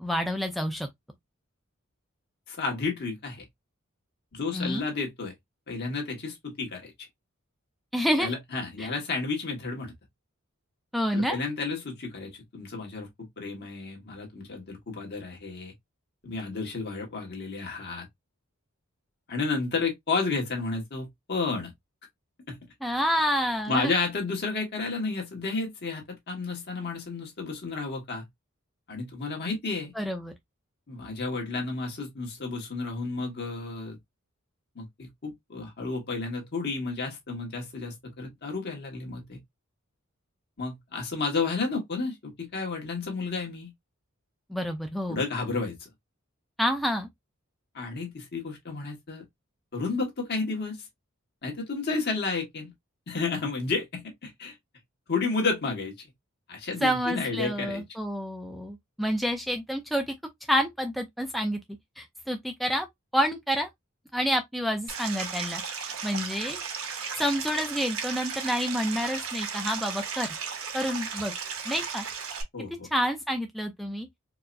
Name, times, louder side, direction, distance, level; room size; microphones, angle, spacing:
voice 1, 0.0-0.9 4.5-4.8 7.9-8.3 8.8-8.9 10.9-11.4 22.8-23.9 30.0-30.3 44.5-45.2 46.6-47.1 56.8-60.1 60.5-61.6 62.0-62.9 63.1-63.7 64.1-65.6 66.0-66.6 67.2-70.3 70.7-71.3 71.7-72.1 72.9-74.1, equal, ahead, 0.4 m, -28 dB
voice 2, 2.5-3.4 4.3-5.3 5.7-6.9 8.2-9.9 11.1-15.7 16.2-18.1 19.3-21.7 22.5-22.6 23.7-28.2 28.9-29.9 30.9-34.0 34.7-39.4 40.6-43.7 45.1-45.9 47.7-49.2 49.7-50.8 51.4-52.7 53.1-54.5 55.1-55.9 56.5-57.8 72.5-72.9, left 4 dB, 50° left, 1.4 m, -32 dB
Stream, 64.9-72.4, right 6 dB, 75° right, 0.9 m, -35 dB
4.6 x 2.1 x 2.6 m
head